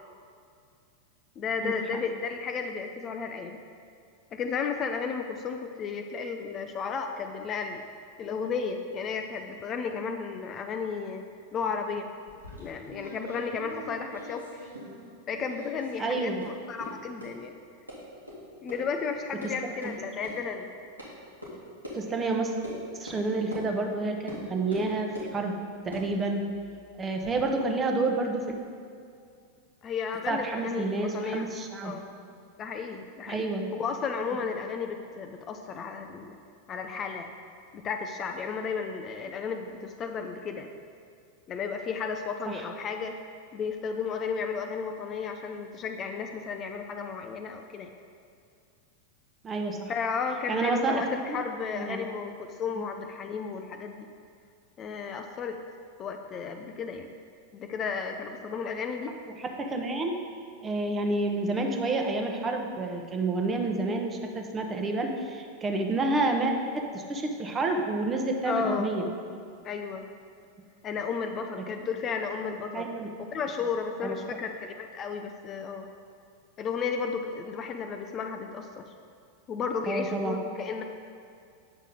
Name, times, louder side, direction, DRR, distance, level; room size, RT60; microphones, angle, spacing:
voice 1, 1.4-3.6 4.3-7.8 8.2-11.2 11.5-12.1 12.6-14.7 15.3-17.5 18.6-20.7 29.8-31.5 31.8-32.1 32.6-33.5 33.7-36.4 36.7-37.3 37.7-40.7 41.5-43.2 43.5-47.9 49.9-54.1 54.8-55.6 56.0-57.1 57.5-59.1 68.5-68.9 69.6-70.1 70.8-72.9 73.3-75.9 76.6-78.8 79.5-80.8, left 5 dB, 30° left, 5 dB, 0.5 m, -33 dB
sound 1, 12.2-15.1 15.3-16.1 16.4-16.5 16.8-16.9 17.2-17.3 17.9-18.0 18.3-18.4 18.7-18.8 19.1-19.5 19.8-19.9 20.2-20.3 21.0-21.1 21.4-21.5 21.8-22.0 22.6-22.8 23.1-23.2 23.5-23.6 24.3-24.4 24.7-25.3 25.8-27.4, equal, 90° right, 1.9 m, -43 dB
voice 2, 16.0-16.4 19.4-20.0 21.9-22.5 23.0-25.5 25.8-26.4 27.0-28.6 30.3-31.9 33.3-33.7 42.5-42.7 49.4-49.9 50.5-51.4 51.7-52.0 52.7-52.8 59.4-60.1 60.6-69.0 71.6-71.7 72.7-73.1 74.0-74.2 79.9-80.4, right 2 dB, 20° right, 3 dB, 0.8 m, -29 dB
8.7 x 6.4 x 3.9 m, 2.4 s
figure-of-eight pair, 90°, 0 cm